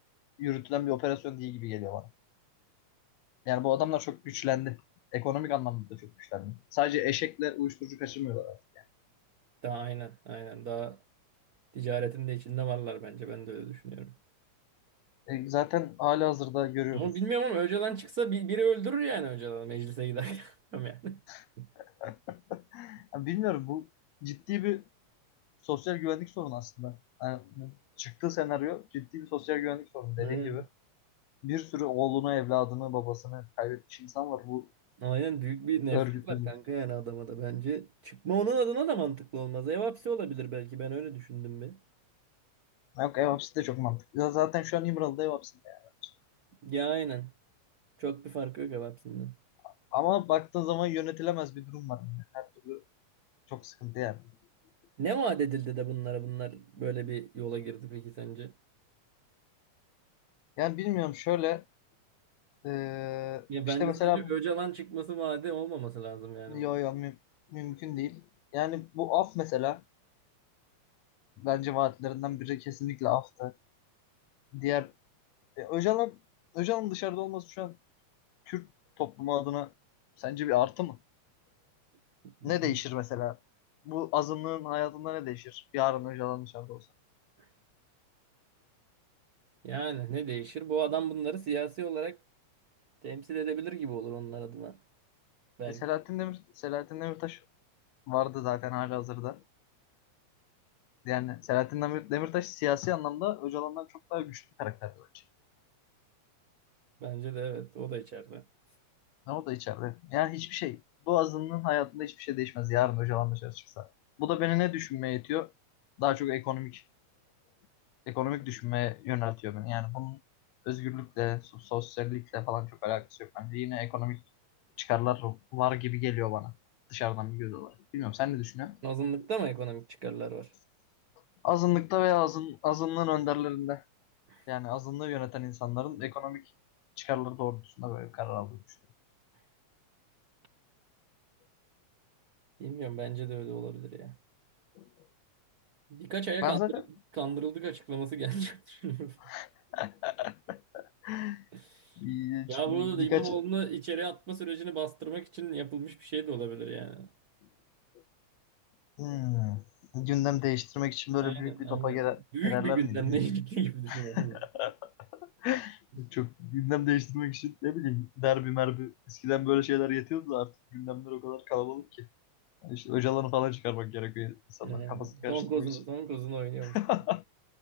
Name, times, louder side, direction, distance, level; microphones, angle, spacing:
voice 1, 0.4-2.1 3.5-4.8 5.1-8.6 15.3-17.0 21.3-21.4 21.8-23.9 24.2-24.8 25.7-30.6 31.4-34.7 35.9-36.5 43.0-46.1 49.6-52.8 53.5-54.2 60.6-61.6 62.6-64.3 66.5-67.2 67.5-68.2 68.5-69.8 71.4-73.5 74.5-74.9 75.6-76.2 76.5-77.8 78.5-78.7 79.0-79.7 80.2-81.0 82.4-83.4 83.9-86.9 95.7-97.4 98.1-99.4 101.1-105.1 109.3-110.8 111.1-113.9 114.2-115.5 116.0-116.8 118.1-120.2 120.7-124.2 124.8-126.5 126.9-128.8 131.4-133.8 134.5-136.4 137.0-138.6 144.8-144.9 146.4-146.8 149.2-149.5 149.7-151.5 152.0-153.4 159.0-159.6 159.9-163.2 163.9-172.1 172.6-175.7 176.6-177.3, left 15 dB, 80° left, 1.8 m, -32 dB
voice 2, 9.6-11.0 11.7-14.1 16.9-21.2 21.6-21.7 30.2-30.6 35.0-41.8 46.6-47.3 48.0-49.3 55.0-58.5 63.5-66.7 82.2-82.8 87.4-87.5 89.6-92.2 93.0-94.8 95.6-95.8 107.0-108.4 128.8-130.5 134.3-134.4 142.6-144.1 145.9-146.6 147.2-149.2 151.5-152.0 152.5-157.1 161.2-162.0 162.3-164.4 174.6-176.8, right 7 dB, 60° right, 0.9 m, -34 dB
omnidirectional pair, 3.3 m